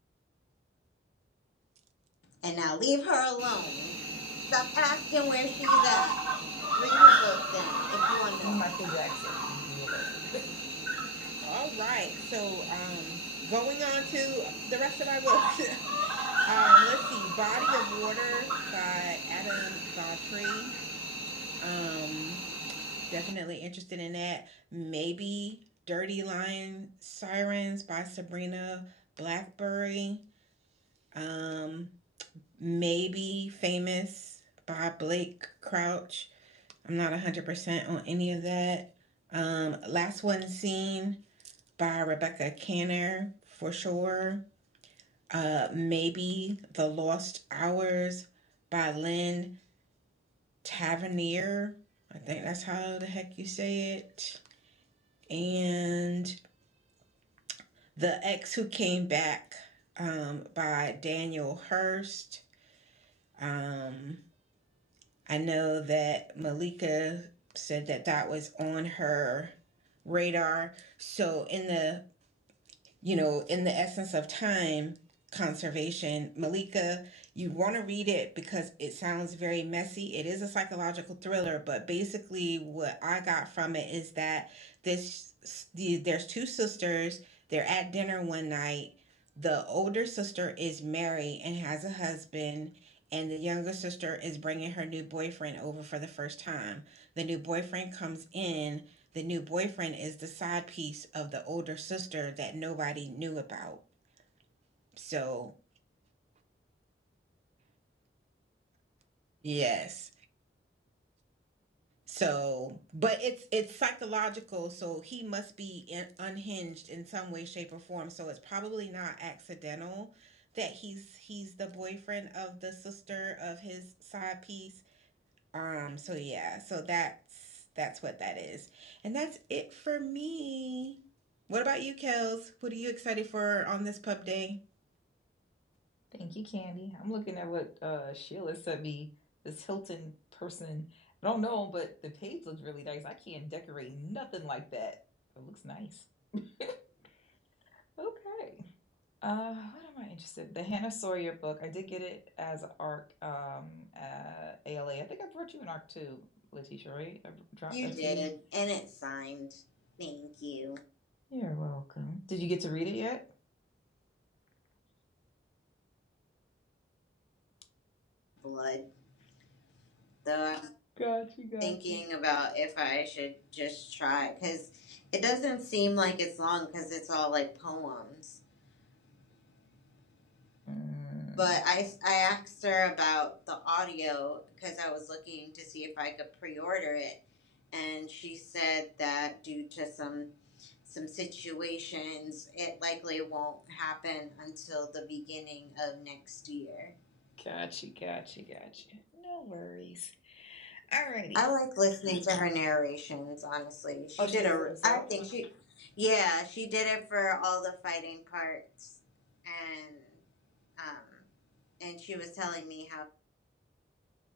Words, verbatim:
And now leave her alone. Stop asking where she's at. Read her book then, if you want to know. Michael Jackson. All right. So, um, going on to the rest of our book. um, let's see. Body of Water by Adam Daughtry. Um, definitely interested in that. Maybe Dirty Lion Sirens by Sabrina Blackberry. Um, maybe Famous by Blake Crouch. I'm not one hundred percent on any of that. Um, Last One Seen by Rebecca Canner for sure. Uh, maybe The Lost Hours by Lynn Tavernier. I think that's how the heck you say it. And The Ex Who Came Back um, by Daniel Hurst. Um, I know that Malika said that that was on her radar. So in the, you know, in the essence of time conservation, Malika, you want to read it because it sounds very messy. It is a psychological thriller, but basically what I got from it is that this the, there's two sisters. They're at dinner one night. The older sister is married and has a husband, and the younger sister is bringing her new boyfriend over for the first time. The new boyfriend comes in. The new boyfriend is the side piece of the older sister that nobody knew about. So, yes. So, but it's it's psychological, so he must be in, unhinged in some way, shape, or form. So it's probably not accidental that he's he's the boyfriend of the sister of his side piece. Um, so yeah, so that's that's what that is. And that's it for me. What about you, Kels? What are you excited for on this pub day? Thank you, Candy. I'm looking at what uh, Sheila sent me. This Hilton person. I don't know, but the page looks really nice. I can't decorate nothing like that. It looks nice. Okay. Uh, what am I interested? The Hannah Sawyer book. I did get it as an ARC um, uh, A L A. I think I brought you an ARC too, Letitia, right? I dropped You that to you. did, and it's signed. Thank you. You're welcome. Did you get to read it yet? Blood. The Got you, got you. thinking about if I should just try, because it doesn't seem like it's long, because it's all like poems. Mm, But I, I asked her about the audio because I was looking to see if I could pre-order it, and she said that due to some some situations, it likely won't happen until the beginning of next year. Gotcha, gotcha, gotcha. No worries. Alrighty. I like listening to her narrations, honestly. She Oh, she did does it a, I herself? think she, yeah, she did it for all the fighting parts, and um, and she was telling me how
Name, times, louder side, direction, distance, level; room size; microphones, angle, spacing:
voice 1, 2.4-4.0 4.5-6.2 6.7-8.7 157.7-159.6 160.0-160.8 168.4-168.9 170.3-170.6 171.6-178.3 181.4-186.1 186.4-187.1 187.7-190.3 190.6-196.9 201.3-205.4 205.8-208.9 209.4-210.1 210.8-211.2 211.8-213.0, left 3 dB, 80° left, 0.6 m, -33 dB
Cricket, 3.4-23.3, right 2 dB, 10° right, 0.8 m, -30 dB
voice 2, 8.4-10.6 136.1-139.1 139.4-145.0 145.4-146.0 146.3-146.8 148.0-148.7 149.2-156.2 156.5-158.3 161.3-163.2 171.0-172.0 180.7-181.6 197.4-201.4 204.2-205.0, left 1 dB, 35° left, 0.5 m, -39 dB
voice 3, 11.4-13.2 13.4-20.7 21.6-22.4 23.1-25.6 25.9-30.2 31.1-31.9 32.6-34.3 34.7-38.8 39.3-41.2 41.8-44.4 45.3-48.3 48.7-49.5 50.6-51.7 52.1-54.4 55.3-56.4 58.0-62.4 63.4-64.2 65.3-67.3 67.5-69.5 70.1-72.0 73.0-75.0 75.3-88.9 89.4-98.8 99.1-103.8 105.0-105.5 109.4-109.9 112.1-120.3 120.5-123.8 124.1-124.7 125.5-127.1 127.8-131.0 131.5-134.6, right 3 dB, 40° right, 0.4 m, -34 dB
3.8 x 2.3 x 3.4 m
head